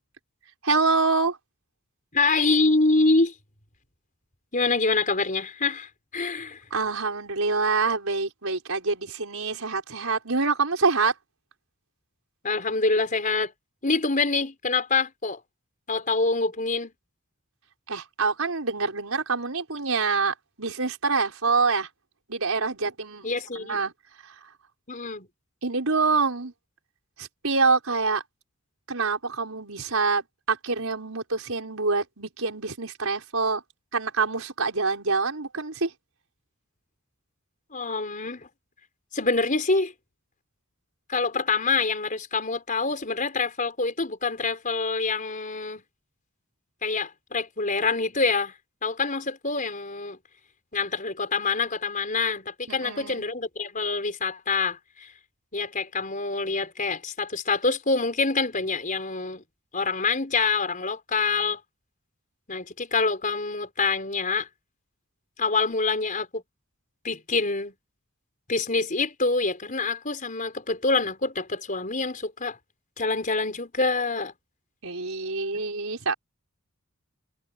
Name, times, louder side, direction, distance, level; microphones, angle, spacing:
voice 1, 0.6-1.4 6.7-11.1 17.9-21.9 22.3-23.3 23.5-23.9 24.2-24.3 25.6-26.5 27.2-28.2 28.9-33.6 33.9-35.9 52.7-53.2 74.8-76.1, right 4 dB, 80° right, 4.8 m, -26 dB
voice 2, 2.1-3.3 4.5-6.6 12.4-13.5 13.8-15.4 15.9-16.9 23.2-23.8 24.9-25.3 37.7-38.5 39.1-39.9 41.1-45.8 46.8-48.5 48.8-50.2 50.7-55.1 55.5-59.4 59.7-61.6 62.5-64.5 65.4-66.4 67.0-67.7 68.5-72.6 73.0-74.3, left 3 dB, 40° left, 5.0 m, -26 dB
head